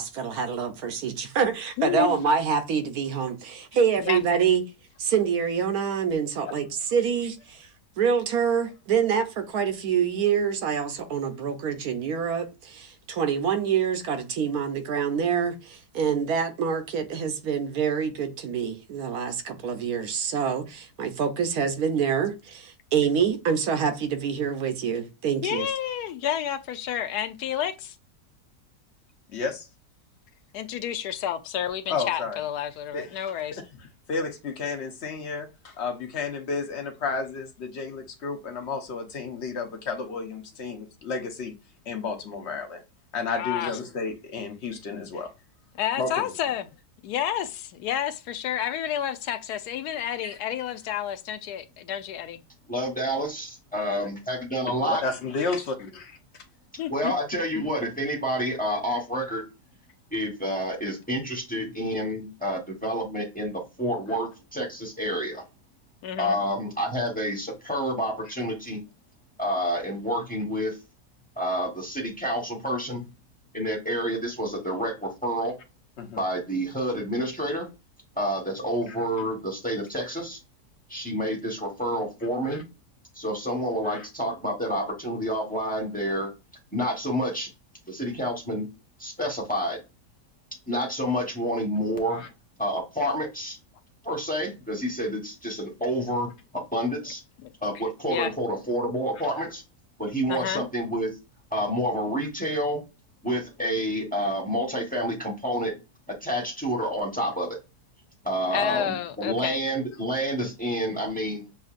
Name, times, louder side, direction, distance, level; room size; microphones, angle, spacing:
voice 1, 0.0-4.7 5.0-7.7 8.0-25.7, right 7 dB, 65° right, 1.1 m, -26 dB
voice 2, 1.8-2.2 4.1-4.2 25.4-28.0 30.5-33.6 43.4-43.7 45.8-46.7 47.0-52.4 56.8-57.1 57.6-57.7 66.0-66.4 97.4-97.5 98.0-98.3 100.3-100.6 108.5-109.6, left 10 dB, 75° left, 1.1 m, -30 dB
voice 3, 29.3-29.7 31.9-32.4 32.9-33.1 34.1-41.5 41.9-42.8 43.1-45.3 46.0-46.2 50.2-50.4 54.7-56.4 64.1-64.2 76.0-76.2 78.9-79.0 82.4-82.6 83.9-84.1 92.1-92.3 99.4-99.5, left 4 dB, 50° left, 1.0 m, -32 dB
voice 4, 52.7-55.0 56.9-59.4 60.1-65.4 66.2-68.8 69.4-70.8 71.4-73.1 73.5-75.5 76.2-77.7 78.2-80.4 80.9-82.6 83.1-86.3 86.7-87.5 87.9-88.7 89.0-89.8 90.7-92.3 92.6-93.6 94.0-97.2 97.6-99.6 100.0-101.1 101.5-102.8 103.2-105.8 106.2-107.6 108.2-111.6, equal, 5° left, 0.9 m, -29 dB
7.0 x 2.7 x 2.4 m
omnidirectional pair, 1.8 m